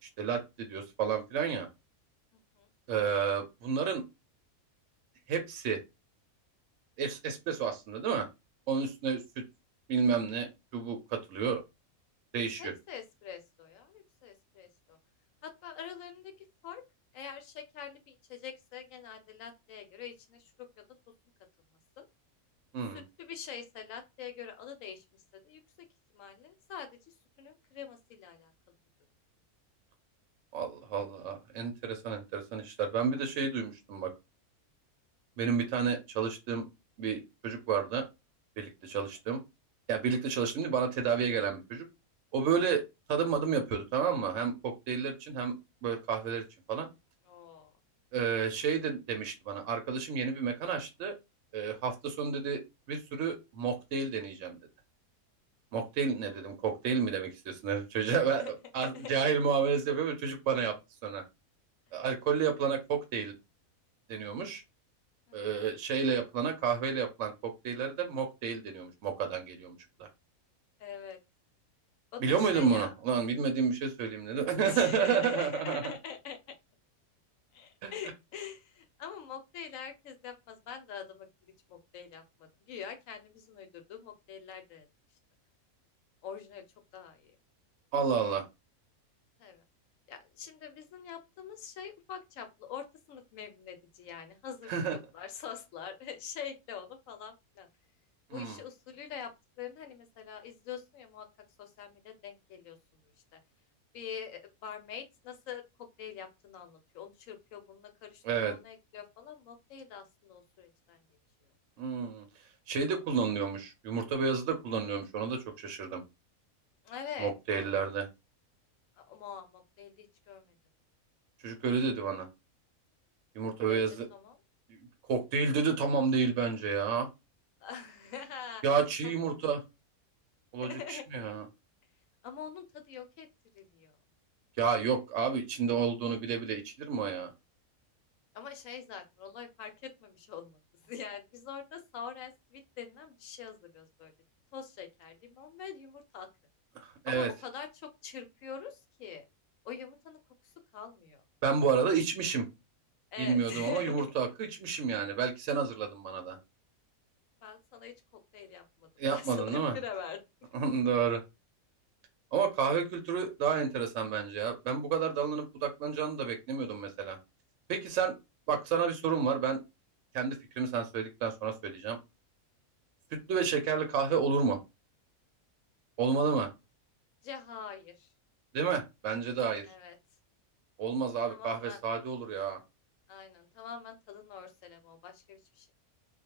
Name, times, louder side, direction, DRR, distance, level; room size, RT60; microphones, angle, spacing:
voice 1, 0.2-1.7 2.9-4.0 5.3-5.8 7.0-8.3 8.7-9.2 9.9-10.5 10.7-11.6 12.3-12.7 22.7-23.0 30.5-34.1 35.4-36.6 37.0-38.1 38.6-39.4 39.9-41.8 42.3-42.8 43.1-45.5 45.8-46.4 46.7-46.9 48.1-51.1 51.5-52.6 52.9-54.6 55.7-60.7 61.0-61.2 61.9-63.3 64.1-64.6 65.3-69.7 70.0-70.1 72.2-75.8 77.8-77.9 87.9-88.4 94.7-95.0 98.3-98.6 108.2-108.5 111.8-112.3 112.7-116.0 117.2-118.1 121.4-122.3 123.4-124.1 124.7-127.1 128.6-129.6 130.5-131.4 134.6-137.3 146.8-147.3 151.4-152.4 153.2-156.4 159.0-159.7 160.5-161.2 162.3-167.2 167.7-168.1 168.5-169.6 170.1-172.0 173.3-174.6 176.0-176.5 178.5-179.6 180.8-182.6, right 6 dB, 65° right, 5 dB, 0.9 m, -31 dB
voice 2, 12.6-15.0 15.4-16.3 16.6-16.8 17.1-20.9 22.0-22.1 22.8-25.0 25.3-25.6 26.1-28.5 33.1-33.2 47.3-47.7 56.2-56.4 58.4-59.1 65.3-65.6 70.8-71.2 72.1-72.9 74.6-76.5 77.5-81.3 81.7-84.9 86.2-86.6 86.9-87.4 89.4-89.6 90.1-97.7 98.3-101.3 101.6-102.8 103.3-103.4 103.9-105.6 106.0-111.0 116.8-117.7 119.1-120.5 123.4-124.4 127.6-128.6 129.0-129.1 130.6-131.1 132.2-133.3 133.5-133.9 138.3-144.1 144.5-146.3 147.1-149.2 149.6-150.2 150.7-151.2 153.1-154.1 157.4-160.2 177.2-178.1 179.7-180.0 181.3-181.8 183.1-185.7, left 8 dB, 70° left, 7 dB, 0.9 m, -44 dB
2.3 x 2.2 x 2.8 m, 0.23 s
omnidirectional pair, 1.5 m